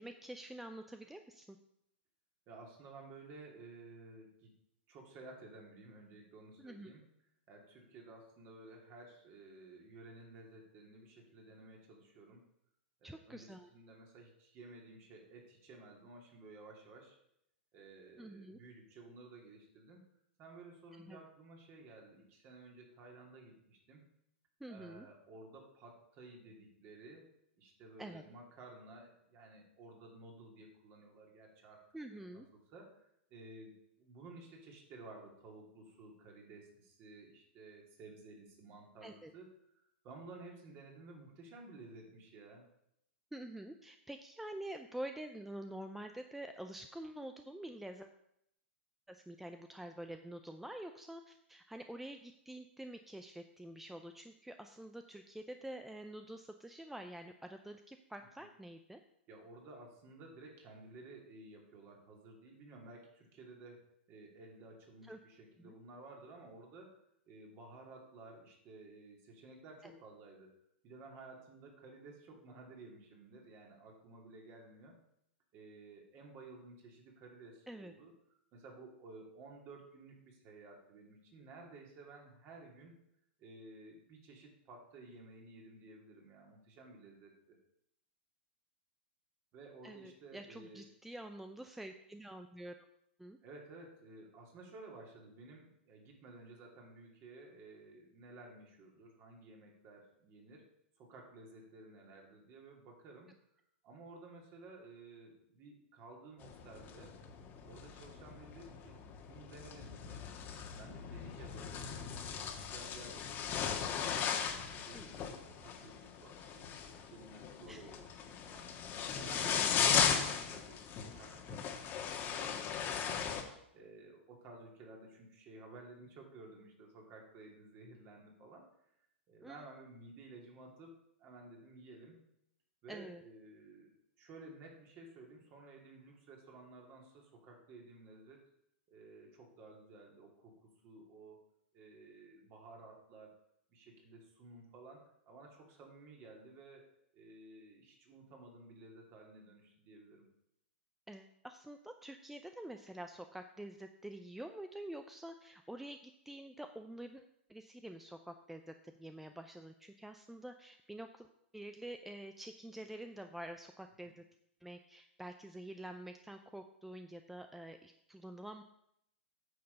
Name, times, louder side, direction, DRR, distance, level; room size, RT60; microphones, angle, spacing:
voice 1, 0.0-1.6 6.6-6.9 13.0-13.7 18.2-18.6 21.1-21.2 24.6-25.1 28.0-28.2 31.9-32.5 39.0-39.3 43.3-48.1 49.1-59.0 65.1-65.2 65.6-65.7 69.8-69.9 77.7-77.9 89.8-92.7 93.2-93.4 114.9-115.1 117.7-117.8 119.6-119.8 129.4-129.6 132.9-133.2 151.1-156.0 156.3-157.2 157.5-161.3 161.5-164.2 164.6-168.6, right 1 dB, 5° right, 7 dB, 0.5 m, -48 dB
voice 2, 2.5-4.5 4.9-7.0 7.5-12.4 13.0-17.2 17.7-20.1 20.4-24.0 24.7-27.3 27.6-31.8 32.1-32.4 32.7-33.7 34.0-39.5 40.0-42.7 59.3-63.8 64.1-67.0 67.3-70.6 70.8-75.0 75.5-78.1 78.5-83.0 83.4-87.6 89.5-90.9 93.4-100.6 101.0-103.3 103.8-107.2 107.6-110.3 110.8-116.7 117.1-118.7 119.2-123.3 123.7-128.7 129.3-132.2 132.8-138.4 138.9-141.4 141.7-143.3 143.7-146.8 147.1-150.3 164.0-164.2, right 2 dB, 40° right, 0 dB, 3.0 m, -54 dB
sound 1, 106.4-123.4, left 7 dB, 35° left, 1.5 m, -37 dB
9.3 x 6.7 x 5.3 m, 0.77 s
hypercardioid pair, 115°, 6 cm